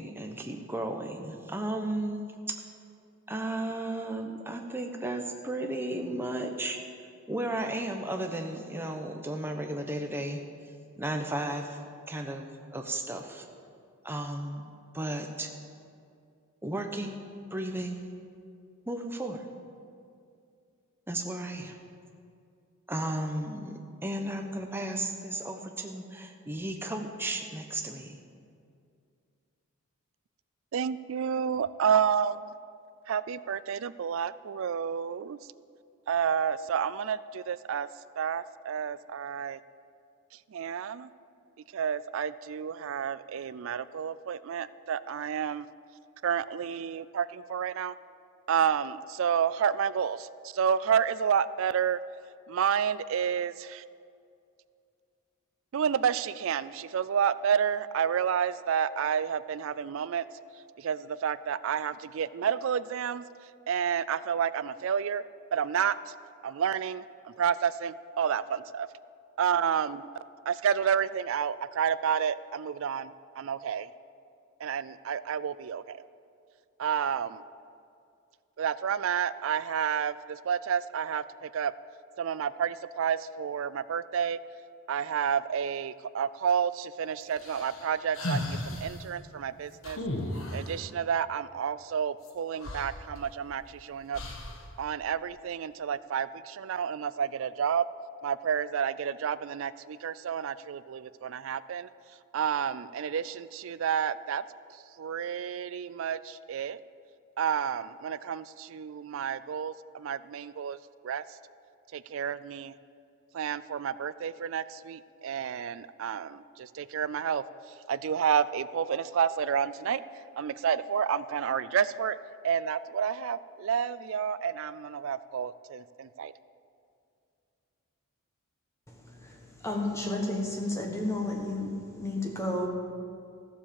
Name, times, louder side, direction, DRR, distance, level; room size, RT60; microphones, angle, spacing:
voice 1, 0.0-2.2 3.3-6.8 7.3-10.4 11.0-11.8 12.1-13.5 14.0-15.5 16.6-17.2 17.5-18.0 18.9-19.4 21.1-21.8 22.9-28.2, right 1 dB, 10° right, 4 dB, 0.9 m, -34 dB
voice 2, 30.7-32.5 33.1-35.4 36.1-37.9 38.2-39.6 40.5-41.1 41.7-45.7 46.2-47.9 48.5-50.3 50.5-52.0 52.5-53.8 55.7-60.3 60.8-63.2 63.7-65.2 65.5-66.0 66.4-67.0 67.4-68.9 69.4-70.0 70.5-73.9 74.6-76.0 76.8-77.4 78.6-81.7 82.2-84.4 84.9-90.0 90.5-94.2 94.8-97.8 98.2-101.9 102.3-104.4 105.0-106.8 107.4-110.8 111.0-111.2 111.9-112.7 113.3-117.4 117.9-120.0 120.4-122.2 122.4-126.3, right 7 dB, 60° right, 17 dB, 0.3 m, -30 dB
sound 1, 87.4-89.0 89.8-90.8 92.3-92.4 92.6-93.6 94.1-94.7, left 1 dB, 65° left, 1.4 m, -35 dB
voice 3, 128.9-132.7, left 1 dB, 15° left, 0 dB, 1.4 m, -32 dB
14.5 x 7.2 x 7.0 m, 2.4 s
head